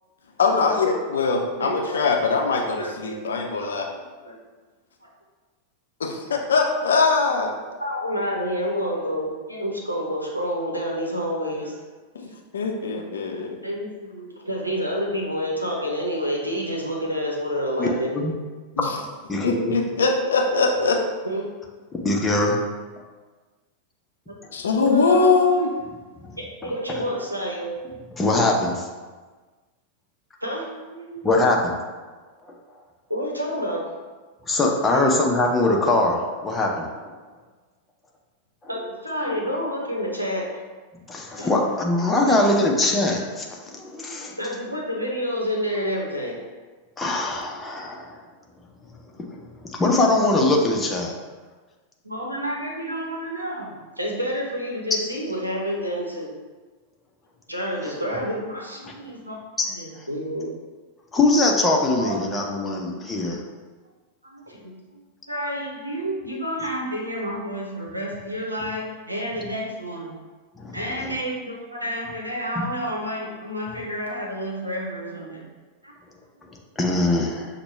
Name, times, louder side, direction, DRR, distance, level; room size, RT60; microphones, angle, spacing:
voice 1, 0.4-3.9 6.0-7.5 12.1-12.3 12.5-13.6 18.8-18.9 19.4-21.0 24.5-25.7, left 4 dB, 65° left, 2 dB, 0.5 m, -22 dB
voice 2, 1.3-4.3 7.7-11.8 13.6-18.2 21.2-21.5 24.3-24.4 24.8-25.3 26.4-27.7 30.4-31.5 33.1-33.9 38.7-40.6 41.4-41.5 42.2-42.4 44.4-46.4 52.0-56.3 57.5-59.4 59.7-60.5 62.0-62.2 64.2-70.1 70.7-75.5 75.8-75.9 76.3-76.4, equal, 85° right, -1 dB, 0.8 m, -29 dB
voice 3, 19.3-19.8 21.9-22.6 26.6-26.7 28.1-28.9 31.2-31.8 34.5-36.9 39.2-39.3 41.1-44.4 47.0-48.2 49.2-49.3 49.6-51.1 61.1-63.4 70.6-71.1 76.8-77.5, left 2 dB, 15° left, 0 dB, 0.7 m, -22 dB
6.0 x 2.2 x 3.2 m, 1.4 s
figure-of-eight pair, 90°, 0 cm